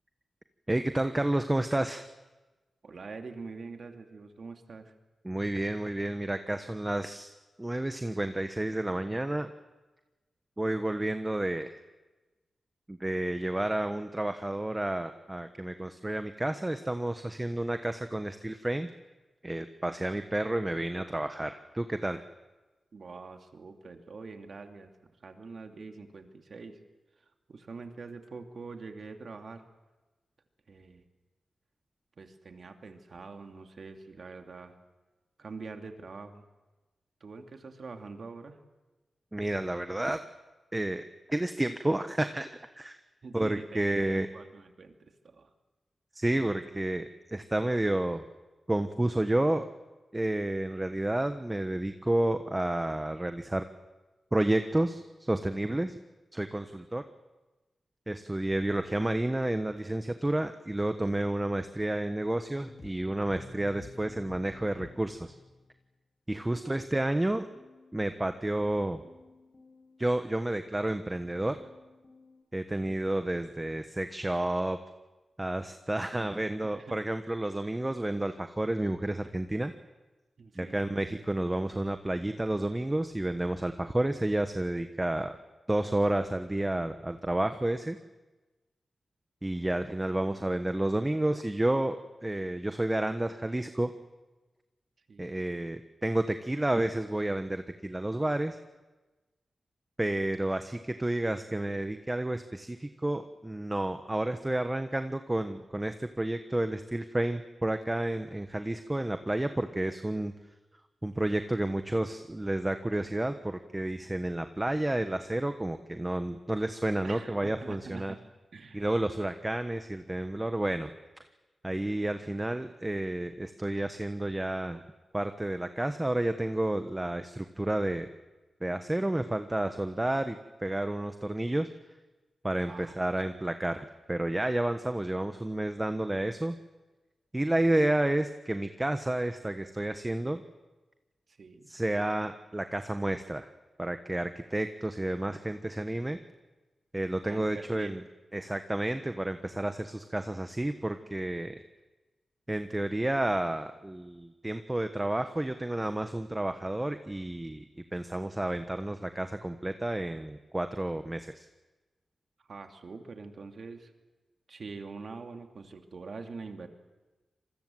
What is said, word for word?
Hey, ¿qué tal, Carlos? ¿Cómo estás? Hola Eric, muy bien, gracias. ¿Y vos cómo estás? Muy bien, muy bien. Mira, acá son las nueve cincuenta y seis de la mañana. Voy volviendo de, de llevar a un trabajador a, a que me construya mi casa. Estamos haciendo una casa con steel frame. Eh, pasé a mi perro y me vine a trabajar. ¿Tú qué tal? Wow, súper, yo bien, gracias. Acá son las diez y cincuenta y seis. Justamente hace poco llegué de trabajar. eh, pues tenía pensado, no sé si la verdad, cambiar de trabajo. ¿Tú en qué estás trabajando ahora? Mira, la verdad, eh, ¿tienes tiempo? Sí, tengo tiempo Porque, para que me cuentes todo. sí, porque está medio confuso. Yo, eh, en realidad, me dedico a realizar proyectos sostenibles. Soy consultor. Estudié biología marina en la licenciatura y luego tomé una maestría en negocios y una maestría después en manejo de recursos. Y justo este año me pateó, yo, yo me declaro emprendedor. He tenido desde sex shop hasta vendo, por ejemplo, los domingos vendo alfajores, mi mujer es argentina. Y acá en México nos vamos a una playita los domingos y vendemos alfajores. Ella se dedica dos horas al día al, al trabajo ese y ya al final vamos a vender los domingos. Y yo, eh, yo soy de Arandas, Jalisco. Sí. Eh, tengo tequila, a veces voy a vender tequila a los bares, pero así que tú digas que me dedique a algo específico, no. Ahora estoy arrancando con, con este proyecto del Steel Frame por acá en, en Jalisco, en la playa, porque es un, un proyecto que a muchos les da curiosidad, porque dicen en la playa el acero como que no, no les suena, ¿no? Que vaya a funcionar. Y luego los huracanes y el temblor, bueno. Ahí al final eh, estoy haciendo ya parte de la casa. Ahora ya tengo la estructura de, de acero. Me falta soldar y pegar unos tornillos para Ah, empezar a emplacar. Pero ya, ya avanzamos. Llevamos un mes dándole a eso. Y la idea es que mi casa, esta que estoy haciendo, sí. sea la casa muestra para que arquitectos y demás gente se anime. Eh, lo tengo de hecho en Competir. exactamente para empezar a hacer sus casas así, porque en teoría el tiempo de trabajo yo tengo nada más un trabajador y, y pensamos aventarnos la casa completa en cuatro meses. Ah, súper. Entonces, si una buena constructora hace una inversión,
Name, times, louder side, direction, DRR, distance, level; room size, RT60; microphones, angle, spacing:
voice 1, 0.7-2.0 5.2-7.3 7.6-9.5 10.6-11.8 12.9-18.9 19.4-22.2 39.3-40.2 40.7-42.5 42.7-43.0 43.3-44.3 46.1-48.2 48.7-49.7 50.1-53.6 54.3-56.0 56.3-57.0 58.1-65.3 66.3-67.5 67.9-69.0 70.0-71.6 72.5-74.8 75.4-79.7 80.5-85.4 85.7-88.0 89.4-92.0 92.2-93.9 95.2-98.6 100.0-110.3 111.0-118.1 118.7-120.9 121.6-124.8 125.1-128.1 128.6-131.7 132.4-136.5 137.3-140.4 141.7-143.5 143.8-146.2 146.9-148.0 148.3-151.6 152.5-157.6 157.9-161.5, right 1 dB, 15° right, 8 dB, 1.2 m, -30 dB
voice 2, 2.8-4.9 22.9-24.9 25.2-26.8 27.2-29.6 30.7-31.0 32.2-34.7 35.4-36.5 37.2-38.6 43.2-45.5 66.5-66.9 72.7-73.0 76.1-77.0 80.4-80.9 95.1-95.4 117.0-118.2 118.5-118.9 132.6-133.0 133.3-133.4 137.6-137.8 141.3-141.7 147.2-148.0 162.4-163.9 164.5-166.7, right 4 dB, 65° right, 5 dB, 2.7 m, -45 dB
sound 1, 62.7-65.8 67.5-72.4, left 3 dB, 55° left, 5.4 m, -53 dB
26.5 x 21.0 x 7.8 m, 1.1 s
cardioid pair, 65°, 0 cm